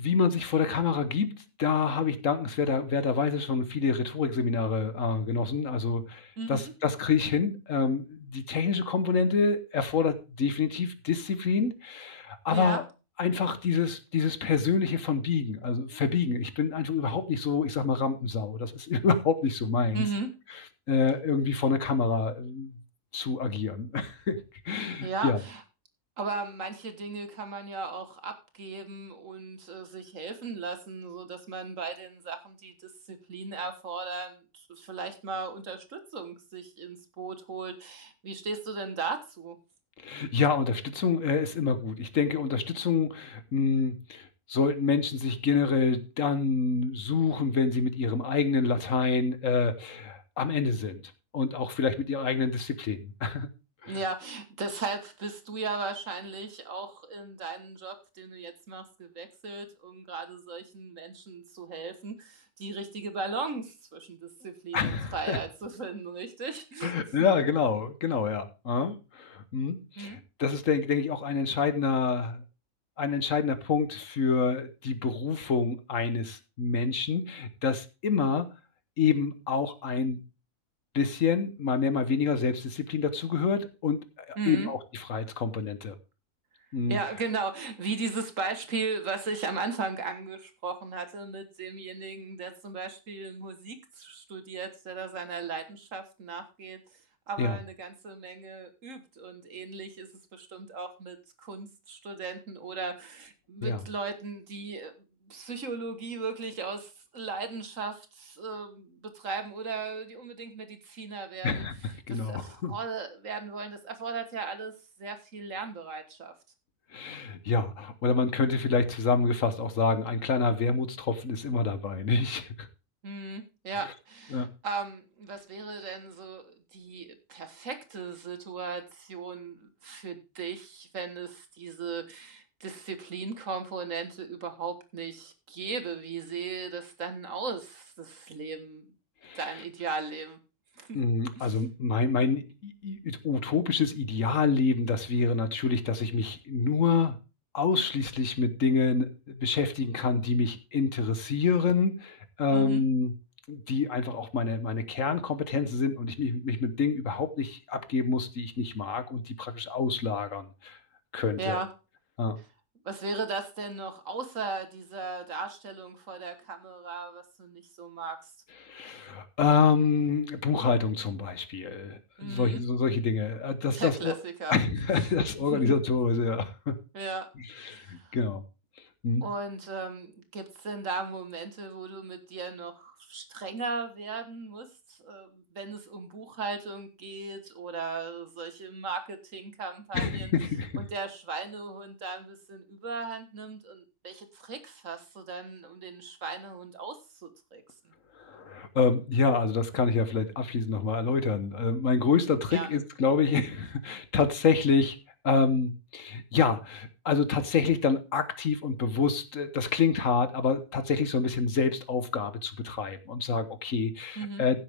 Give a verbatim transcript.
Wie man sich vor der Kamera gibt, da habe ich dankenswerter werterweise schon viele Rhetorikseminare, äh, genossen. Also, Mhm. das das kriege ich hin. Ähm, die technische Komponente erfordert definitiv Disziplin, Ja. aber einfach dieses dieses Persönliche von Biegen also, verbiegen. Ich bin einfach überhaupt nicht so, ich sage mal, Rampensau. Das ist überhaupt nicht so meins, Mhm. äh, irgendwie vor 'ner Kamera, ähm, zu agieren. Ja, Ja. aber manche Dinge kann man ja auch abgeben und, äh, sich helfen lassen, sodass man bei den Sachen, die Disziplin erfordern, vielleicht mal Unterstützung sich ins Boot holt. Wie stehst du denn dazu? Ja, Unterstützung, äh, ist immer gut. Ich denke, Unterstützung, hm, sollten Menschen sich generell dann suchen, wenn sie mit ihrem eigenen Latein, äh, am Ende sind und auch vielleicht mit ihrer eigenen Disziplin. Ja, deshalb bist du ja wahrscheinlich auch in deinen Job, den du jetzt machst, gewechselt, um grade solchen Menschen zu helfen, die richtige Balance zwischen Disziplin und Freiheit zu finden, richtig? Ja, genau, genau, ja. Aha. Mhm. Mhm. Das ist, denke denke ich, auch ein entscheidender ein entscheidender Punkt für die Berufung eines Menschen, dass immer eben auch ein bisschen, mal mehr, mal weniger Selbstdisziplin dazugehört und, äh, eben Mhm. auch die Freiheitskomponente. Mhm. Ja, genau. Wie dieses Beispiel, was ich am Anfang angesprochen hatte mit demjenigen, der zum Beispiel Musik studiert, der da seiner Leidenschaft nachgeht, aber Ja. 'ne ganze Menge übt. Und ähnlich ist es bestimmt auch mit Kunststudenten oder mit Ja. Leuten, die, äh, Psychologie wirklich aus Leidenschaft, ähm, betreiben oder die unbedingt Mediziner werden das Genau. erforde werden wollen. Das erfordert ja alles sehr viel Lernbereitschaft. Ja, oder man könnte vielleicht zusammengefasst auch sagen, ein kleiner Wermutstropfen ist immer dabei, nicht? Mhm, ja. Ja. Ähm, was wäre denn so die perfekte Situation für dich, wenn es diese Disziplinkomponente überhaupt nicht gäbe? Wie sähe das dann aus, das Leben, dein Idealleben? Hm, also, mein mein i i utopisches Idealleben, das wäre natürlich, dass ich mich nur ausschließlich mit Dingen beschäftigen kann, die mich interessieren, Mhm. ähm, die einfach auch meine meine Kernkompetenzen sind und ich mich mich mit Dingen überhaupt nicht abgeben muss, die ich nicht mag und die praktisch auslagern könnte. Ja. Ja. Was wäre das denn noch außer dieser Darstellung vor der Kamera, was du nicht so magst? Ähm, Buchhaltung zum Beispiel, solche Mhm. so solche Dinge. Äh, das Der das Or Klassiker. das Organisatorische, ja. Ja. Genau. Mhm. Und, ähm, gibt's denn da Momente, wo du mit dir noch strenger werden musst, äh, wenn es um Buchhaltung geht oder solche Marketingkampagnen und der Schweinehund da 'n bisschen Überhand nimmt? Und welche Tricks hast du dann, um den Schweinehund auszutricksen? Ähm, ja, also, das kann ich ja vielleicht abschließend noch mal erläutern. Äh, mein größter Trick Gerne. ist, glaube ich, tatsächlich, ähm ja, also, tatsächlich dann aktiv und bewusst äh, das klingt hart, aber tatsächlich so 'n bisschen Selbstaufgabe zu betreiben und sagen: „Okay, Mhm. äh“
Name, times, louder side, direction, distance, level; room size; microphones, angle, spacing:
voice 1, 0.0-12.8 13.2-20.1 20.9-22.8 23.1-24.4 24.6-25.4 40.0-51.0 51.3-53.5 53.8-54.0 64.7-65.4 66.8-72.4 73.0-78.5 79.0-80.2 80.9-85.9 86.7-87.0 97.4-97.6 103.6-103.8 111.4-111.8 112.1-112.7 116.9-122.7 124.3-124.5 139.2-139.4 140.9-147.2 147.5-153.1 153.5-160.8 161.1-161.6 162.2-162.4 168.6-174.1 174.5-176.8 177.6-178.4 179.0-179.3 189.9-190.8 198.1-205.0 205.2-214.6, left 5 dB, 70° left, 1.5 m, -27 dB
voice 2, 12.5-12.8 19.9-20.3 25.0-25.6 26.2-32.7 33.1-39.6 53.8-66.9 67.2-67.3 70.0-70.2 84.4-84.7 86.9-96.8 97.3-104.9 105.3-111.6 112.1-114.7 115.0-116.3 123.0-138.9 139.4-140.4 140.8-141.0 141.4-141.6 152.5-152.8 161.4-161.7 162.8-168.2 172.2-172.6 173.7-174.6 175.5-175.7 176.9-177.3 177.7-178.2 179.2-190.3 190.8-197.0 197.2-197.6 202.5-202.8 214.2-214.5, right 4 dB, 65° right, 1.9 m, -37 dB
15.5 x 7.5 x 3.5 m
omnidirectional pair, 1.5 m